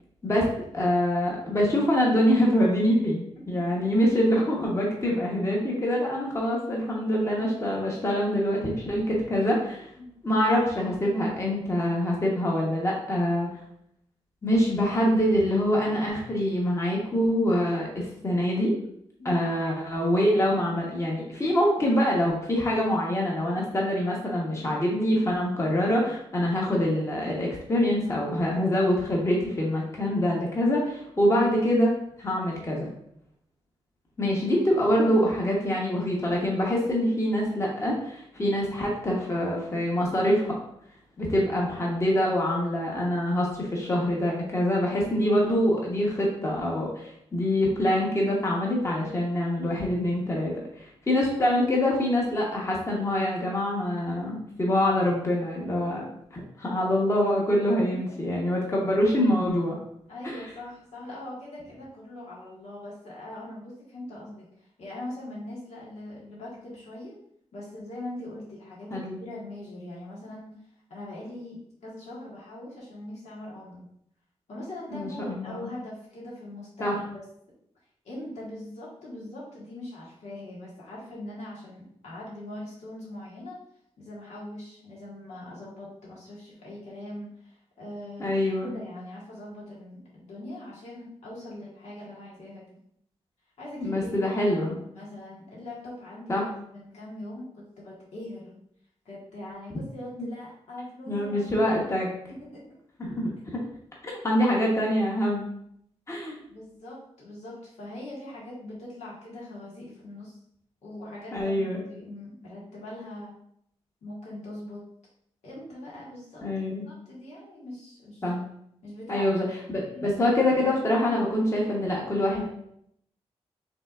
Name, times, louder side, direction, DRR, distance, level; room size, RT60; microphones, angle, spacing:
voice 1, 0.7-9.9 10.2-13.5 14.4-18.7 19.2-32.9 34.2-40.5 41.2-56.0 56.3-59.8 60.2-60.4 68.9-69.2 74.9-75.6 76.8-77.0 88.2-88.7 93.8-94.8 96.3-96.4 101.1-102.1 103.2-103.6 104.0-105.5 106.1-106.4 111.3-111.8 116.4-116.9 118.2-118.4 119.1-122.4, left 1 dB, 25° left, -3 dB, 1.1 m, -25 dB
voice 2, 60.1-67.2 67.5-70.5 70.9-73.8 74.5-77.2 78.0-83.6 84.0-88.3 88.6-92.6 93.6-98.6 99.0-101.9 102.3-102.7 106.5-110.4 110.8-113.4 114.0-114.8 115.4-118.2 118.8-119.3 119.9-120.1, left 1 dB, 85° left, -6 dB, 1.8 m, -41 dB
5.9 x 3.4 x 2.5 m, 0.72 s
wide cardioid pair, 105°, 11 cm